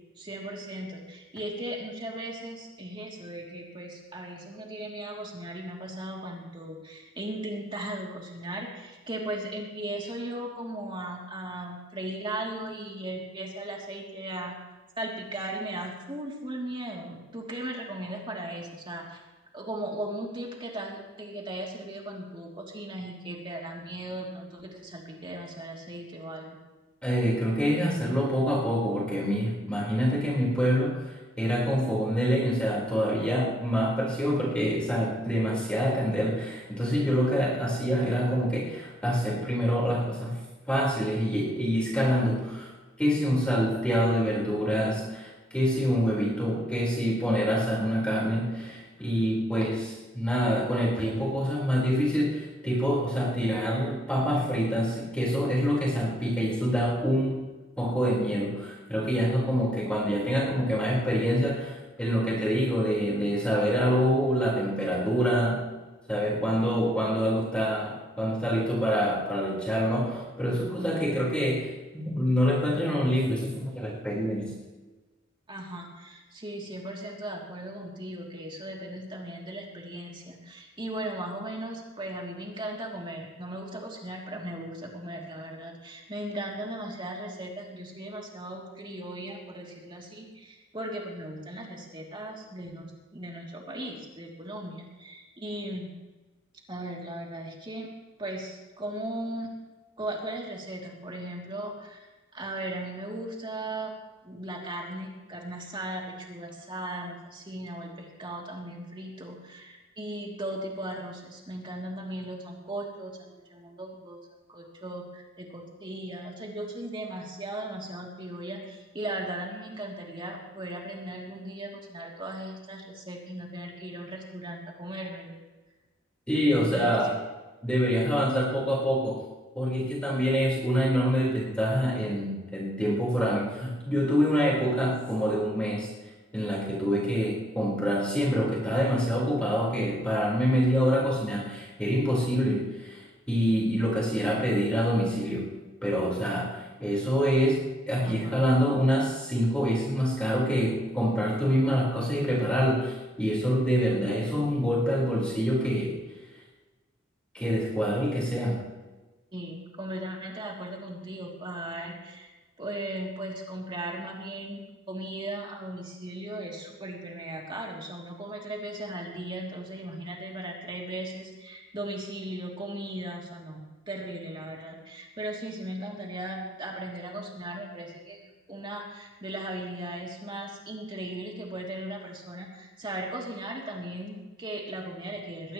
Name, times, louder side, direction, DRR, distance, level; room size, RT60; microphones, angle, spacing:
voice 1, 0.2-14.6 15.0-19.2 19.5-26.6 27.7-27.8 75.5-95.9 96.7-97.9 98.2-99.5 100.0-103.9 104.2-114.2 114.5-125.4 126.7-127.1 148.0-148.4 159.3-162.3 162.6-185.5, right 1 dB, 25° right, -1 dB, 3.1 m, -37 dB
voice 2, 27.0-40.4 40.7-42.7 43.0-57.4 57.8-65.7 66.1-74.5 126.3-127.1 127.6-129.2 129.5-135.9 136.3-145.5 145.8-147.6 147.9-155.9 157.3-158.6, equal, 5° left, -5 dB, 4.6 m, -26 dB
21.0 x 18.0 x 3.2 m, 1.2 s
head